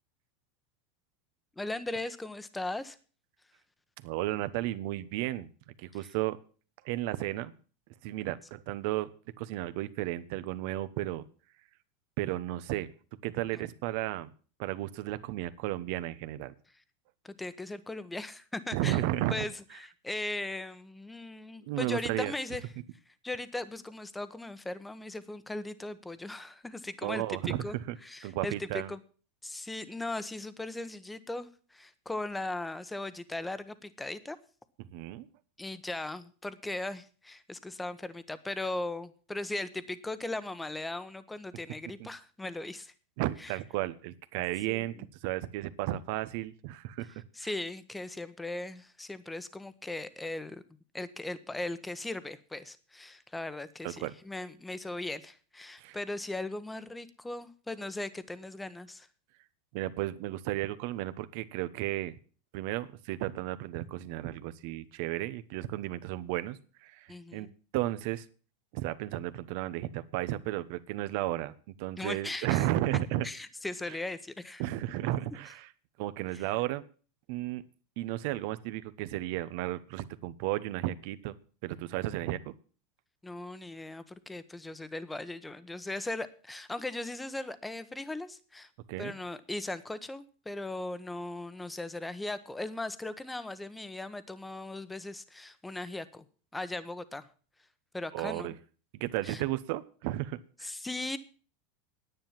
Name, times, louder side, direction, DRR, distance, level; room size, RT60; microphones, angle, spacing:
voice 1, 1.6-3.0 13.5-13.6 17.2-19.0 19.3-22.7 23.2-27.8 28.0-29.0 29.4-34.4 35.6-42.9 43.4-43.5 44.7-45.1 47.3-50.6 50.9-59.1 67.1-67.5 72.0-72.6 73.2-74.6 76.3-76.4 83.2-88.7 89.0-96.2 96.5-97.3 97.9-98.6 99.2-99.4 100.6-101.2, left 2 dB, 10° left, 14 dB, 1.0 m, -38 dB
voice 2, 4.0-5.5 5.8-6.4 6.8-7.5 8.0-9.1 9.4-11.2 12.2-12.9 13.2-14.3 14.6-16.5 18.7-19.5 21.7-22.3 27.0-27.6 28.2-28.9 34.8-35.3 43.2-44.9 45.2-47.2 53.8-54.1 55.8-56.0 59.7-62.2 62.5-67.5 67.7-68.2 68.7-71.5 71.8-73.3 74.6-75.7 76.0-76.8 77.3-77.6 78.0-81.4 81.6-82.5 88.9-89.1 98.1-98.5 98.9-100.7, right 15 dB, 65° right, 15 dB, 0.9 m, -33 dB
10.0 x 8.9 x 7.5 m, 0.40 s
supercardioid pair, 120°, 0 cm